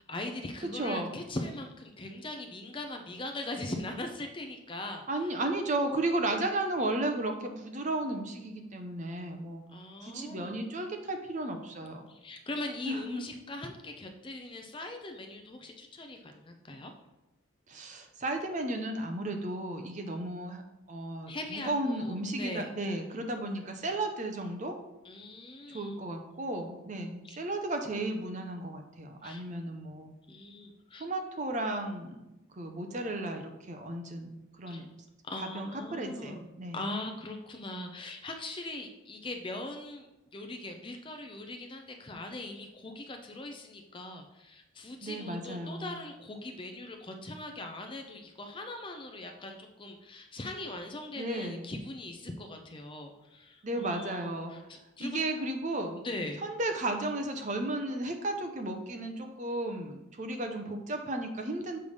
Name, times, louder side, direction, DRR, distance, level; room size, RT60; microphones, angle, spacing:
voice 1, 0.0-5.4 9.7-10.6 12.1-16.9 21.3-22.7 25.0-26.0 27.2-27.4 29.2-29.4 30.3-31.1 34.7-34.9 35.2-36.5 36.7-55.2 56.0-56.4, left 2 dB, 25° left, 4 dB, 0.6 m, -41 dB
voice 2, 0.8-1.1 5.1-9.6 10.0-12.0 12.9-13.3 17.7-20.6 20.9-24.7 25.7-30.1 31.0-32.2 32.6-34.9 35.5-36.8 45.0-46.0 51.2-51.7 53.6-54.5 55.0-56.0 56.4-61.8, right 1 dB, 35° right, 5 dB, 0.6 m, -34 dB
6.8 x 3.3 x 5.3 m, 0.97 s
head